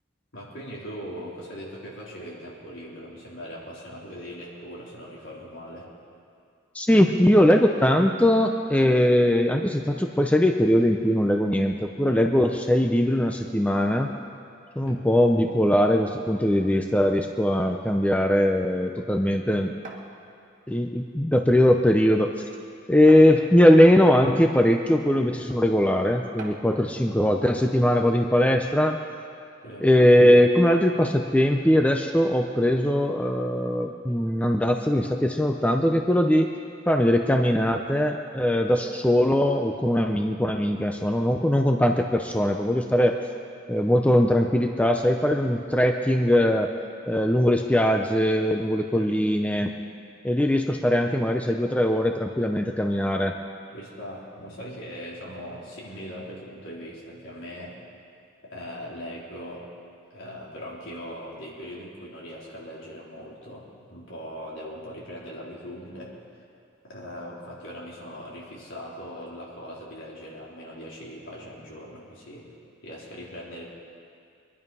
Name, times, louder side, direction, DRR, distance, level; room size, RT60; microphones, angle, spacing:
voice 1, 0.3-5.9 14.8-15.0 29.6-29.9 48.9-49.1 53.7-57.8 58.4-59.7 60.1-66.4 66.8-72.5 72.8-73.6, equal, 70° left, -5 dB, 3.8 m, -40 dB
voice 2, 6.7-14.1 14.8-19.7 20.7-22.4 22.9-29.0 29.8-36.5 36.9-43.2 43.7-46.7 47.1-49.7 50.2-53.4, left 1 dB, 5° left, 3 dB, 0.5 m, -21 dB
sound 1, 19.8-20.1 21.3-21.4 21.8-21.9 23.1-23.7 24.6-24.7 26.4-26.8, right 2 dB, 40° right, 1.7 m, -42 dB
23.5 x 11.0 x 5.5 m, 2.4 s
head